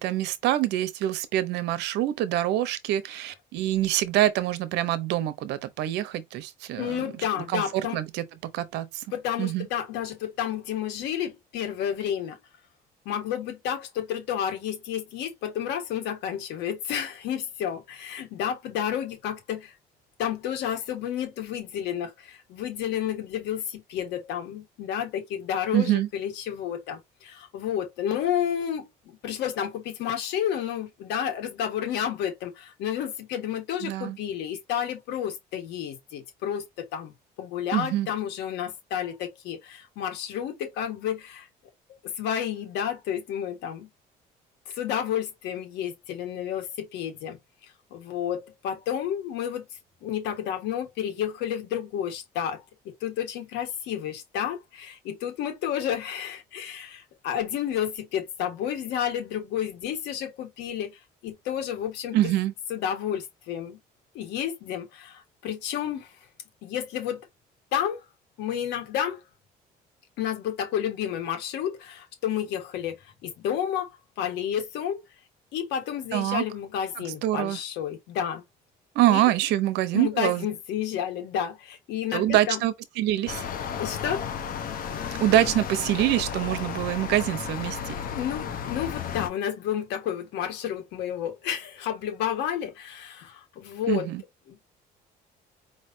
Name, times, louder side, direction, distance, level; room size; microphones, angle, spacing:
voice 1, 0.0-7.0 7.5-9.0 9.4-9.7 25.7-26.1 33.8-34.2 37.7-38.1 62.1-62.5 76.1-76.4 77.0-77.6 78.9-80.5 82.1-83.5 85.1-88.0 93.9-94.2, right 14 dB, 85° right, 0.8 m, -25 dB
voice 2, 6.8-8.0 9.1-12.4 13.0-19.7 20.2-37.1 37.4-41.5 42.2-43.9 44.7-49.6 50.0-52.6 53.0-62.2 62.7-63.8 64.1-66.1 66.6-67.3 67.7-68.0 68.4-69.2 70.2-73.9 74.2-75.0 75.5-78.4 79.1-79.3 79.9-82.6 83.8-84.3 88.1-94.1 94.5-94.8, left 9 dB, 85° left, 1.6 m, -31 dB
sound 1, 83.3-89.3, left 7 dB, 60° left, 1.0 m, -33 dB
5.0 x 3.2 x 2.7 m
cardioid pair, 110°, 17 cm